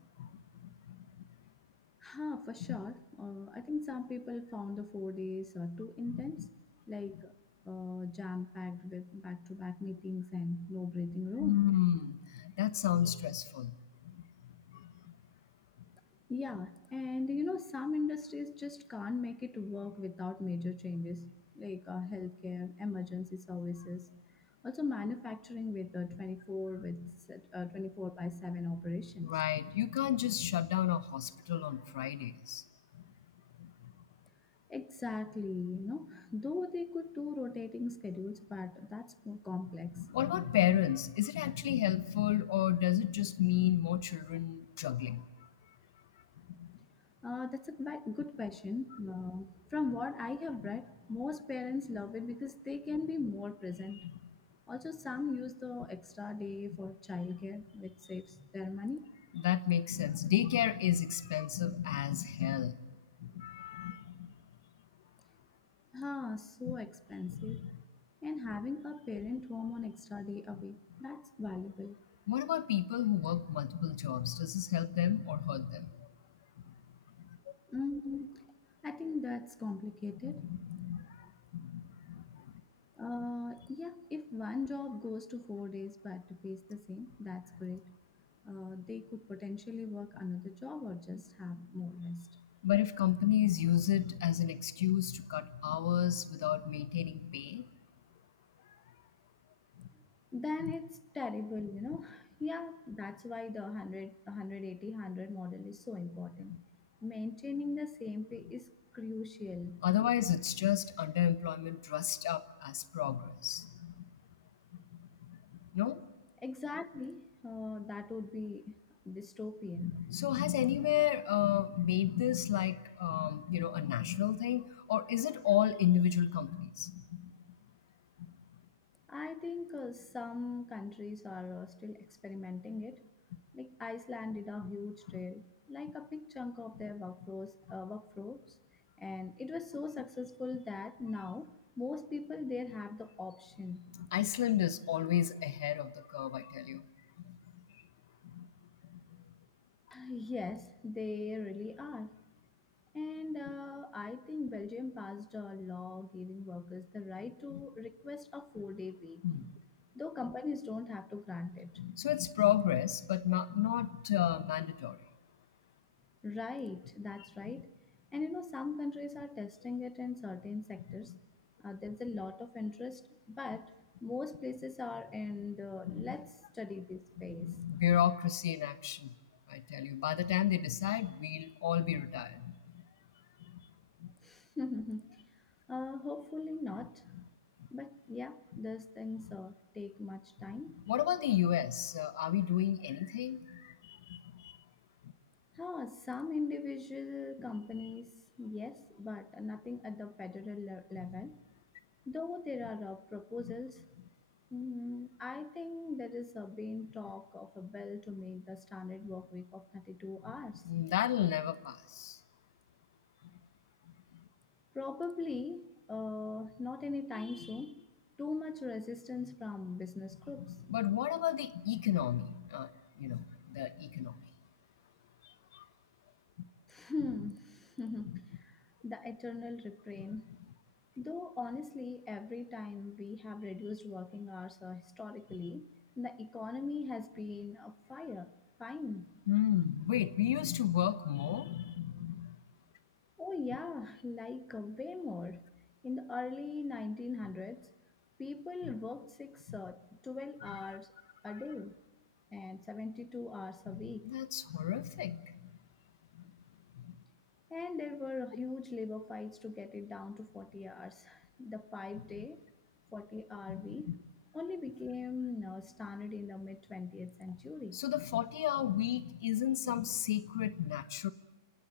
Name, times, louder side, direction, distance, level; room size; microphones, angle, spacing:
voice 1, 2.0-6.5 6.9-7.3 7.6-11.6 16.3-24.1 24.6-29.4 34.7-40.1 47.2-54.0 54.7-59.5 65.9-67.6 68.2-72.0 77.7-78.4 78.8-80.5 83.0-87.9 88.4-92.3 100.3-106.6 107.0-109.8 116.4-118.7 119.1-120.0 129.1-133.0 133.5-138.6 139.0-143.9 149.9-152.1 152.9-159.5 159.9-161.8 166.2-167.7 168.1-171.1 171.6-173.7 174.0-177.6 184.2-185.1 185.7-187.0 187.7-190.8 195.6-201.4 202.1-203.8 204.5-210.6 214.7-217.9 218.2-220.6 226.7-230.3 231.0-235.7 236.0-238.3 238.6-239.1 243.2-245.5 245.8-247.7 248.2-250.9 251.2-251.8 252.3-254.1 257.5-262.4 262.9-264.0 264.3-267.8, left 4 dB, 10° left, 0.9 m, -41 dB
voice 2, 11.4-13.7 14.0-15.2 27.1-27.2 29.2-32.6 33.6-33.9 40.0-45.5 46.6-46.7 53.9-54.1 59.3-62.8 63.2-64.3 66.7-66.8 67.3-67.7 70.5-70.6 72.3-76.1 76.7-76.8 80.2-82.5 87.5-87.6 92.6-97.7 99.8-99.9 106.5-106.6 109.8-114.0 115.0-116.0 119.8-127.3 135.1-135.2 143.9-146.8 147.3-147.4 148.2-148.5 148.9-149.2 157.5-157.6 159.2-159.5 161.8-165.0 167.4-167.5 175.8-176.1 177.3-179.1 179.5-182.8 183.5-183.6 184.0-184.1 190.9-194.6 201.0-201.1 210.6-212.2 220.4-222.7 223.0-224.2 225.2-225.6 230.0-230.1 239.3-242.4 249.5-249.6 250.4-250.6 251.3-251.4 253.7-255.5 256.1-256.2 256.7-256.9 262.2-262.3 263.5-263.6 263.9-264.0 267.7-271.1, left 12 dB, 60° left, 1.1 m, -32 dB
29.0 x 17.0 x 9.0 m
hypercardioid pair, 130°, 2 cm